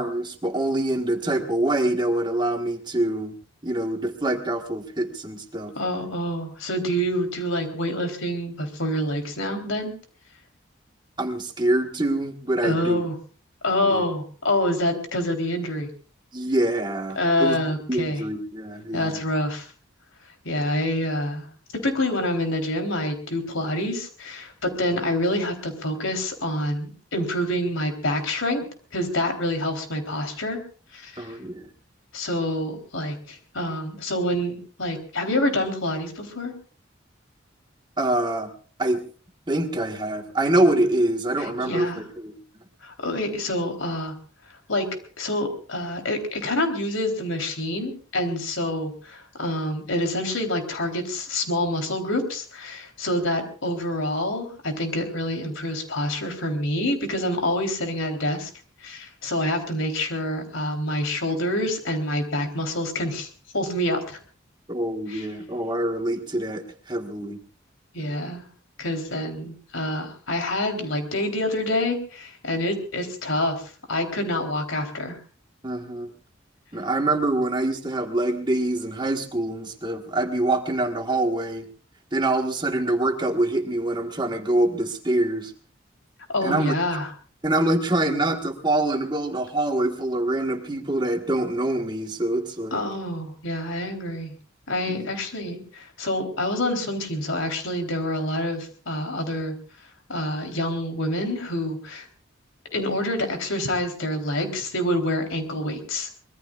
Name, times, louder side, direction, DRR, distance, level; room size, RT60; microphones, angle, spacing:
voice 1, 0.0-3.3 3.6-5.7 11.2-13.0 13.9-14.0 16.3-17.6 17.9-19.2 31.2-31.7 38.0-38.5 38.8-39.0 39.5-42.3 64.7-67.4 75.6-76.1 76.7-81.7 82.1-85.5 86.4-86.7 87.4-92.8 94.9-95.1, right 1 dB, 20° right, 5 dB, 1.6 m, -25 dB
voice 2, 5.8-9.9 12.6-13.2 13.6-15.9 17.2-18.2 18.9-19.7 20.2-28.6 28.9-30.6 30.9-31.4 32.1-36.5 41.4-42.0 42.8-44.2 44.4-44.9 45.2-58.5 58.8-64.2 65.1-65.3 67.9-68.4 68.8-75.2 86.3-87.1 92.7-94.3 94.7-102.1 102.7-106.1, left 1 dB, 90° left, 4 dB, 3.8 m, -27 dB
24.5 x 21.0 x 2.5 m, 0.39 s
head